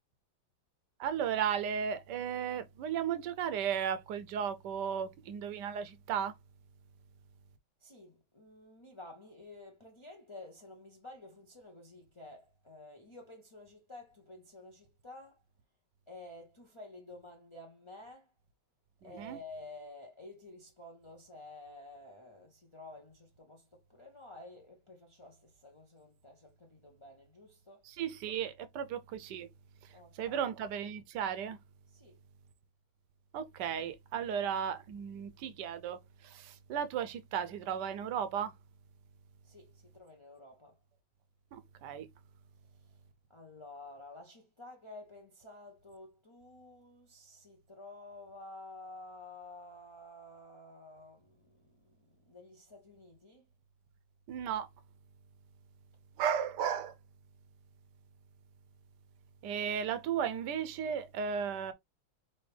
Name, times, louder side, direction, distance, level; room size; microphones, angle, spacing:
voice 1, 1.0-6.3 19.0-19.4 27.8-29.5 29.8-31.6 33.3-38.5 41.5-42.1 54.3-54.7 56.2-56.9 59.4-61.7, right 8 dB, 70° right, 1.2 m, -35 dB
voice 2, 7.8-15.4 16.1-18.3 19.0-27.8 29.9-30.4 31.9-32.2 39.4-40.8 42.8-43.0 43.3-53.5, left 2 dB, 45° left, 0.3 m, -51 dB
5.6 x 2.9 x 3.2 m
omnidirectional pair, 2.2 m